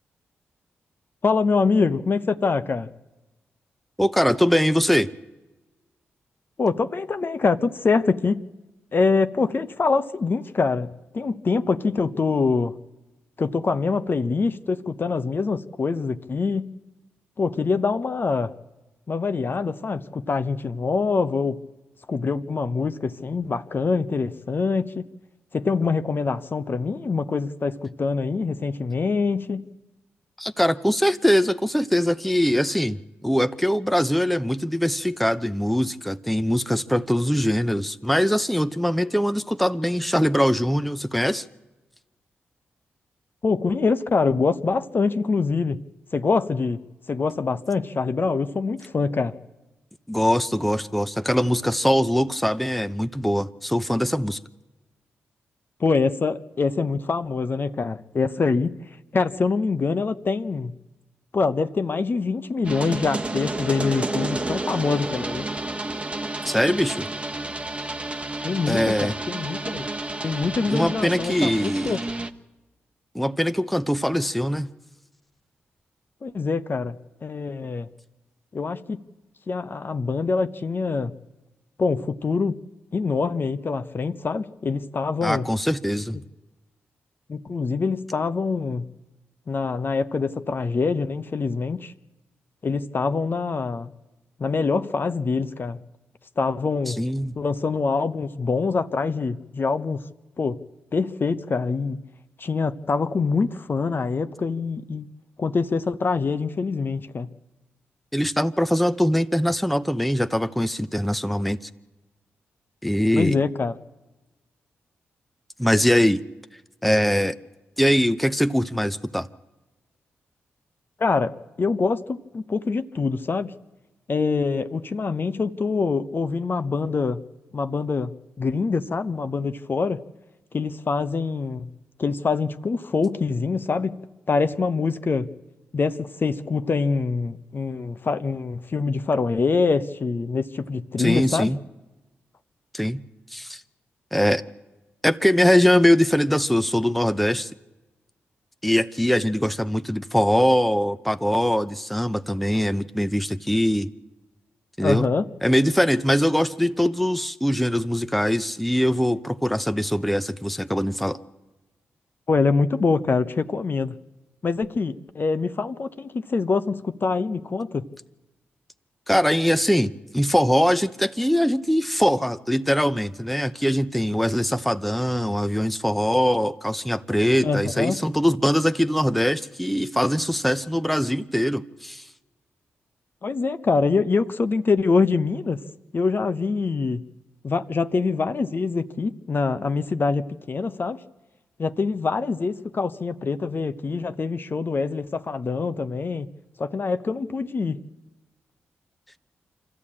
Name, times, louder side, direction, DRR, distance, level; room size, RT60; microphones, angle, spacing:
voice 1, 1.2-2.9 6.6-8.4 8.9-10.9 11.1-12.7 13.4-16.7 17.4-18.5 19.1-21.6 22.1-25.0 25.5-29.7 43.4-45.8 46.1-46.8 47.1-49.4 55.8-58.7 59.1-60.7 61.3-65.5 68.4-69.9 70.2-72.0 76.2-77.9 78.5-79.0 79.5-81.1 81.8-82.6 82.9-85.5 87.3-88.9 89.5-91.9 92.6-93.9 94.4-95.8 96.4-97.0 97.4-100.0 100.4-100.6 100.9-102.0 102.4-105.1 105.4-107.3 113.1-113.8 121.0-123.5 124.1-127.2 127.5-130.0 130.5-133.9 134.3-135.3 135.7-141.5 154.8-155.3 162.3-163.9 164.4-167.8 177.4-178.0 183.2-185.6 185.9-187.0 187.4-191.0 191.6-196.3 196.6-197.8, left 4 dB, 45° left, 10 dB, 0.9 m, -24 dB
voice 2, 4.0-5.1 30.4-41.4 50.1-54.4 66.4-67.1 68.7-69.1 70.7-71.9 73.1-74.7 85.2-86.2 96.9-97.3 108.1-111.6 112.8-113.4 115.6-116.2 116.8-117.4 117.8-119.3 141.0-141.6 142.7-143.0 143.3-143.6 144.1-144.4 145.0-147.5 148.6-153.9 154.8-155.1 155.4-161.2 169.1-182.1, equal, ahead, 10 dB, 0.7 m, -22 dB
sound 1, 62.6-72.3, right 2 dB, 25° right, 1.1 m, -30 dB
25.0 x 13.5 x 8.7 m, 1.1 s
supercardioid pair, 50°, 5 cm